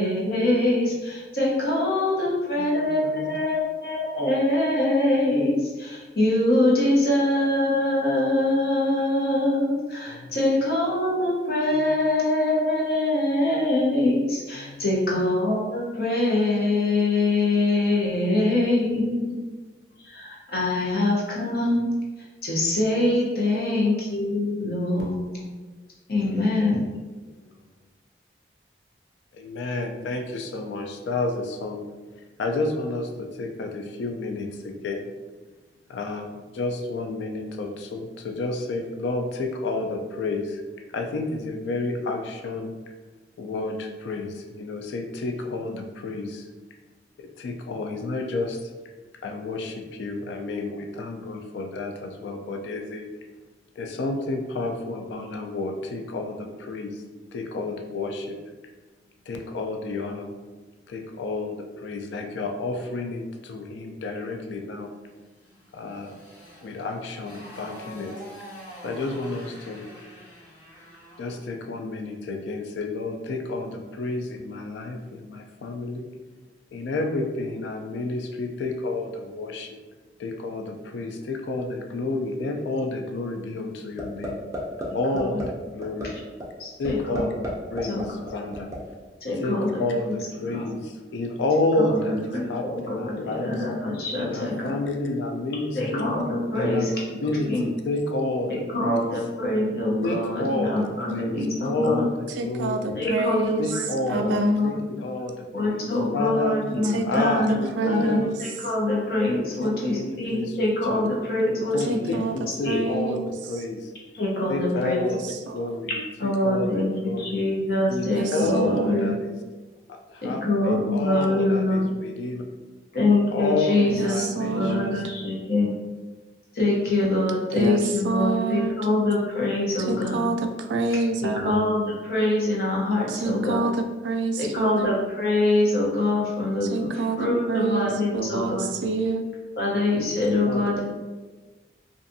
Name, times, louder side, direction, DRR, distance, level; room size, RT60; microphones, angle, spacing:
voice 1, 0.0-19.4 20.0-21.9 22.4-25.5 26.1-26.8 84.9-85.4 86.6-87.3 87.8-88.0 89.2-89.7 90.1-90.2 90.5-90.7 91.8-94.7 95.7-97.7 98.5-102.1 102.9-103.8 104.1-104.8 105.5-112.2 112.6-112.8 114.1-115.0 116.2-119.1 120.2-121.9 122.9-125.7 126.5-130.2 131.2-133.6 134.4-136.9 137.2-138.7 139.6-140.8, left 2 dB, 55° left, -4 dB, 0.7 m, -24 dB
voice 2, 2.6-3.3 10.1-10.4 11.7-11.9 14.6-14.8 29.3-31.8 32.4-35.1 35.9-40.6 40.9-42.7 43.4-46.5 47.2-48.7 49.2-53.1 53.8-57.0 57.3-58.4 59.3-60.3 60.9-64.9 65.7-66.1 66.6-68.1 68.8-69.9 71.2-76.1 76.7-79.8 80.2-84.4 84.9-86.2 86.8-87.3 87.7-88.7 89.4-93.7 94.2-96.1 96.5-96.9 97.2-99.1 100.0-102.9 103.6-104.4 104.6-106.6 107.1-108.4 109.6-110.6 110.9-111.1 111.7-113.2 113.5-113.9 114.5-115.2 115.5-117.4 117.9-119.4 119.9-122.4 123.3-124.9 140.2-140.8, left 2 dB, 90° left, 4 dB, 0.3 m, -30 dB
Motorcycle, 65.4-71.4, equal, 40° left, 1.1 m, -45 dB
sound 1, 84.0-84.3 84.5-84.9 85.2-85.4 85.8-86.0 86.4-86.5 86.8-87.5 87.8-88.8, right 1 dB, 20° right, 0.4 m, -32 dB
voice 3, 102.4-103.7 104.1-104.6 106.8-108.4 111.8-113.3 115.2-115.7 118.2-119.1 123.9-125.0 127.5-128.7 129.8-131.6 133.1-134.9 136.6-139.2, right 3 dB, 90° right, 6 dB, 0.3 m, -28 dB
2.6 x 2.3 x 2.6 m, 1.3 s
head